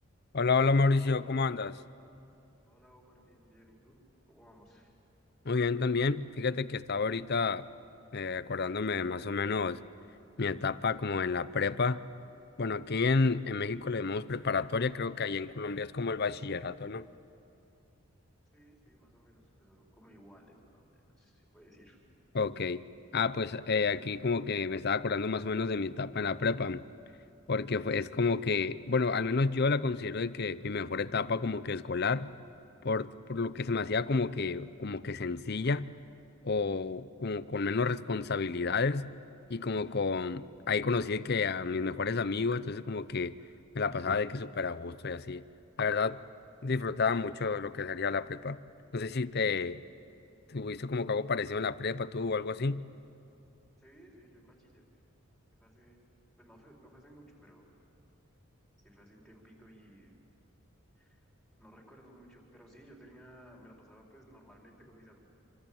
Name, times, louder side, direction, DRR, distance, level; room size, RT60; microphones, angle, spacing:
voice 1, 0.3-1.8 5.4-7.7 8.1-9.8 10.4-12.0 12.6-17.1 22.3-22.8 23.1-26.8 27.5-32.3 32.8-35.9 36.4-39.1 39.5-43.4 43.7-45.4 45.8-46.2 46.6-48.6 48.9-49.8 50.5-52.8, left 4 dB, 45° left, 16 dB, 0.7 m, -30 dB
voice 2, 2.7-4.0 4.3-4.9 18.5-22.0 53.8-54.8 55.6-56.0 56.4-57.7 58.8-60.1 60.9-61.2 61.6-65.2, equal, ahead, -1 dB, 4.6 m, -58 dB
27.0 x 25.0 x 8.9 m, 2.9 s
head